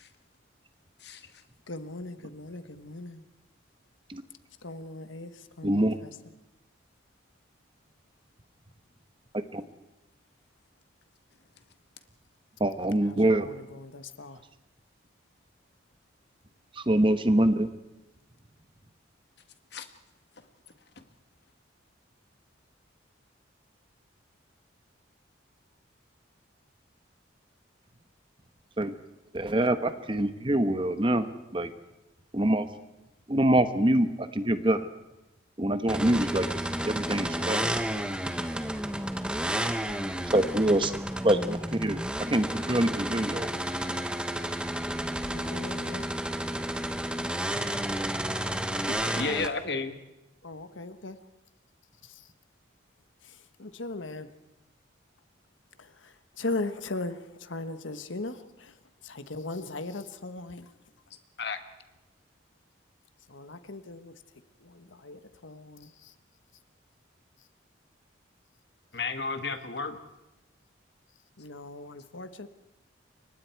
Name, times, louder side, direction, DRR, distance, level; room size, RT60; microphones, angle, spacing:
voice 1, 1.7-3.2 4.6-6.1 13.0-14.4 45.3-46.1 50.4-51.2 52.0-52.3 53.2-54.3 55.8-58.8 59.0-60.7 63.3-64.1 64.6-66.1 71.4-72.5, left 2 dB, 80° left, 11 dB, 1.3 m, -39 dB
voice 2, 5.6-6.0 9.3-9.6 12.6-13.5 16.7-17.7 28.8-28.9 29.3-31.7 32.3-32.7 33.3-34.9 35.6-36.5 36.8-37.7 40.3-40.9 41.2-43.5, right 1 dB, 25° right, 10 dB, 1.1 m, -25 dB
sound 1, 35.9-49.5, right 1 dB, 5° right, 1.0 m, -31 dB
voice 3, 49.2-50.0 61.4-61.6 68.9-70.0, left 4 dB, 55° left, 8 dB, 1.8 m, -32 dB
29.5 x 24.0 x 4.7 m, 0.96 s
head